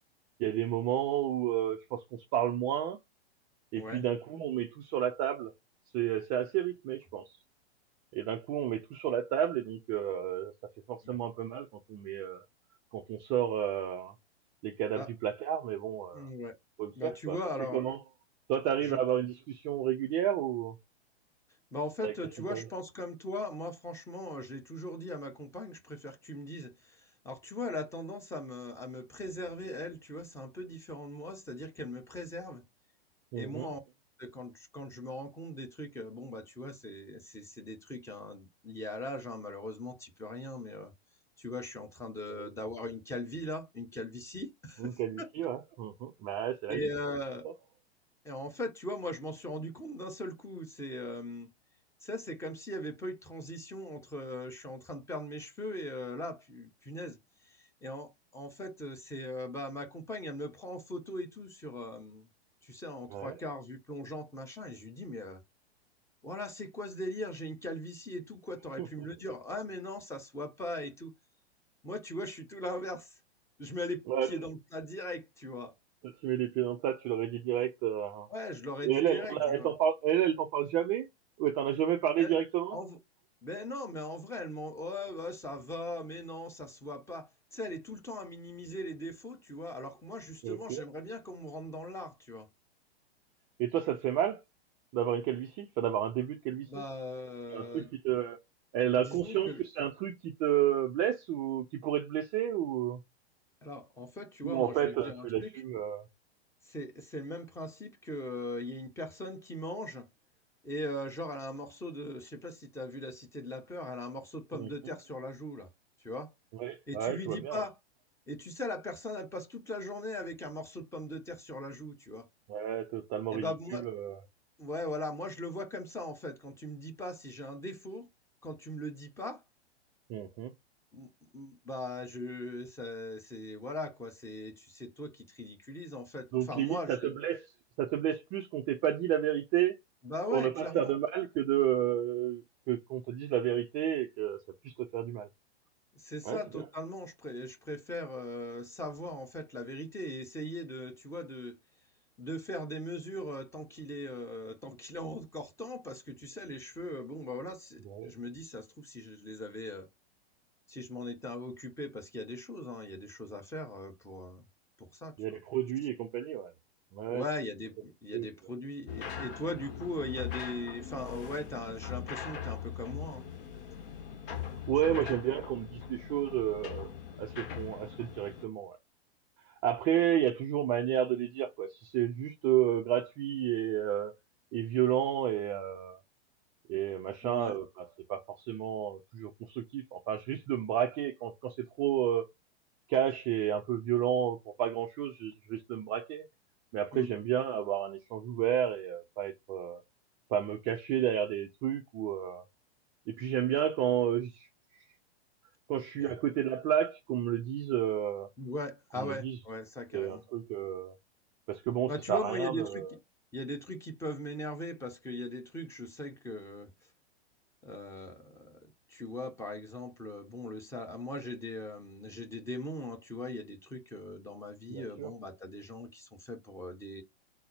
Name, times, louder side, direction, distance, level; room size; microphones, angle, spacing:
voice 1, 0.4-2.0 2.3-3.0 3.7-5.5 5.9-7.3 8.1-10.5 10.9-12.4 12.9-14.1 14.6-16.3 16.8-17.4 17.7-18.0 18.5-20.7 22.0-22.1 22.5-22.6 33.3-33.7 42.3-42.5 44.8-46.9 63.1-63.3 68.8-68.9 74.1-74.4 76.2-78.3 78.8-81.1 81.4-82.8 90.4-90.8 93.6-94.4 94.9-96.7 97.5-98.4 98.7-103.0 104.4-106.1 114.6-114.9 116.6-117.6 122.5-124.2 130.1-130.5 136.3-137.5 137.8-139.7 140.3-145.3 146.2-146.6 157.9-158.1 165.2-166.5 166.9-167.2 168.1-168.3 174.7-176.9 177.2-178.8 179.6-184.1 184.5-186.0 186.7-192.2 192.9-196.2 196.7-199.8 200.3-202.4 203.1-204.5 205.7-208.3 209.0-209.4 209.9-210.9 211.5-212.9 224.7-225.1, right 11 dB, 25° right, 0.4 m, -31 dB
voice 2, 3.7-4.0 11.0-11.2 15.0-15.1 16.1-16.5 17.0-17.9 18.8-19.0 21.7-32.6 33.3-33.8 34.2-40.9 41.4-45.3 46.7-47.5 48.2-51.5 52.0-57.2 57.5-62.3 62.6-65.4 66.2-71.1 71.8-73.1 73.6-75.7 78.3-79.7 82.2-82.4 82.7-83.0 83.4-92.5 96.7-97.9 99.1-99.6 103.6-105.5 106.6-110.1 110.6-115.7 116.0-116.3 116.9-117.7 118.3-122.3 123.3-123.9 124.6-128.1 128.4-129.4 130.9-137.1 140.0-140.9 145.9-151.6 152.2-159.9 160.7-164.4 164.8-165.4 167.1-173.2 174.9-175.0 187.2-187.6 196.9-197.1 206.0-206.1 208.4-210.2 211.9-212.8 213.3-216.7 217.6-227.0, left 1 dB, 10° left, 0.9 m, -40 dB
sound 1, 168.9-178.5, left 9 dB, 55° left, 0.9 m, -41 dB
4.0 x 2.0 x 4.1 m
hypercardioid pair, 115°, 33 cm